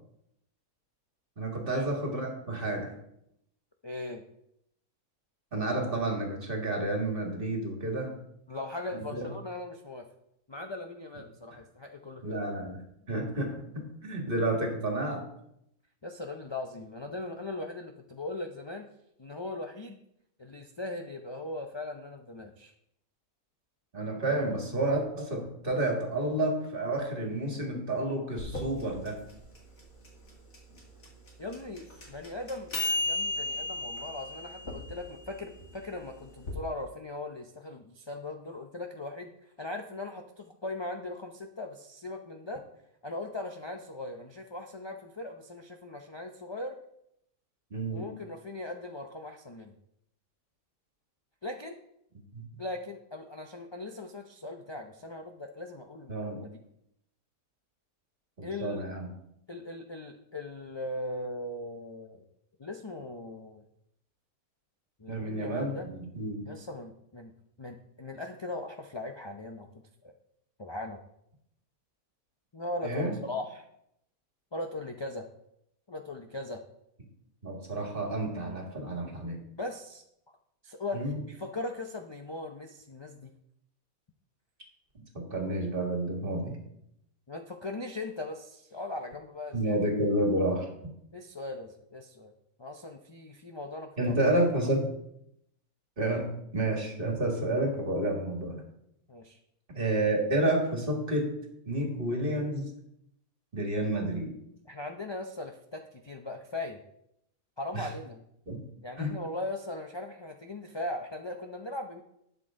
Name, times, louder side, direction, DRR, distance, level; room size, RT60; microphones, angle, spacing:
voice 1, 1.4-2.9 5.5-8.2 8.9-9.3 12.2-12.8 13.1-15.3 23.9-29.2 47.7-48.0 52.3-52.4 56.1-56.4 58.4-59.1 65.1-66.5 72.8-73.2 77.4-79.4 80.9-81.2 84.9-86.6 89.5-90.7 94.0-94.9 96.0-98.6 99.8-102.7 103.5-104.4 107.7-107.9 108.5-108.6 109.0-109.2, right 1 dB, 35° right, 1 dB, 2.1 m, -30 dB
voice 2, 3.8-4.2 8.5-10.0 10.5-12.5 16.0-18.9 19.2-20.0 20.4-22.7 31.4-32.7 33.0-39.3 39.6-42.6 43.0-46.8 47.9-49.7 51.4-51.7 52.6-56.5 58.4-58.8 59.5-62.3 62.6-63.6 65.0-65.9 66.4-67.3 67.6-69.7 70.0-70.1 70.6-71.0 72.5-73.7 74.5-75.3 75.9-76.6 79.6-80.0 80.6-83.3 87.3-89.8 91.1-92.3 92.6-94.1 96.1-96.2 99.1-99.4 104.7-106.8 107.6-108.2 108.8-112.0, left 2 dB, 35° left, 3 dB, 0.4 m, -39 dB
sound 1, 28.4-36.5, left 2 dB, 65° left, 2.7 m, -36 dB
12.0 x 8.3 x 3.7 m, 0.76 s
omnidirectional pair, 1.6 m